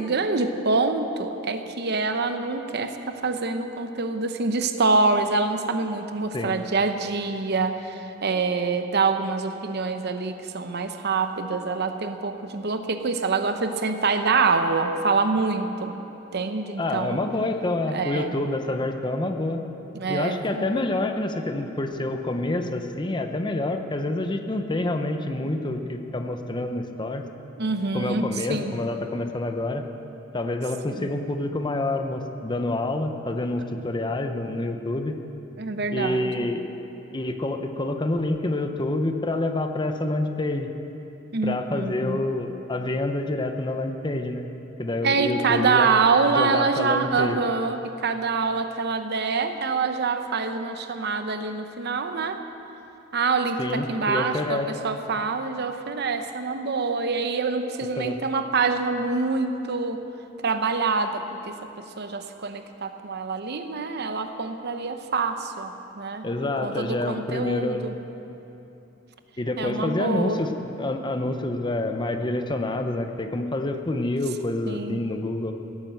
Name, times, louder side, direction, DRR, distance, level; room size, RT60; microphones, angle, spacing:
voice 1, 0.0-15.9 16.3-17.2 17.9-18.3 19.9-20.8 27.6-28.8 30.9-31.1 35.6-36.5 41.3-42.2 45.0-52.4 53.1-60.0 60.4-61.5 62.0-67.9 69.6-70.4 74.7-75.2, right 4 dB, 55° right, 8 dB, 0.8 m, -25 dB
voice 2, 16.8-19.6 20.1-27.3 27.9-29.8 30.3-35.2 35.9-36.6 37.1-40.7 41.4-44.5 44.8-45.9 46.3-47.4 53.6-54.7 58.0-58.2 66.2-67.8 69.4-70.5 70.8-75.5, left 2 dB, 25° left, 6 dB, 0.8 m, -27 dB
17.0 x 9.2 x 7.6 m, 3.0 s
head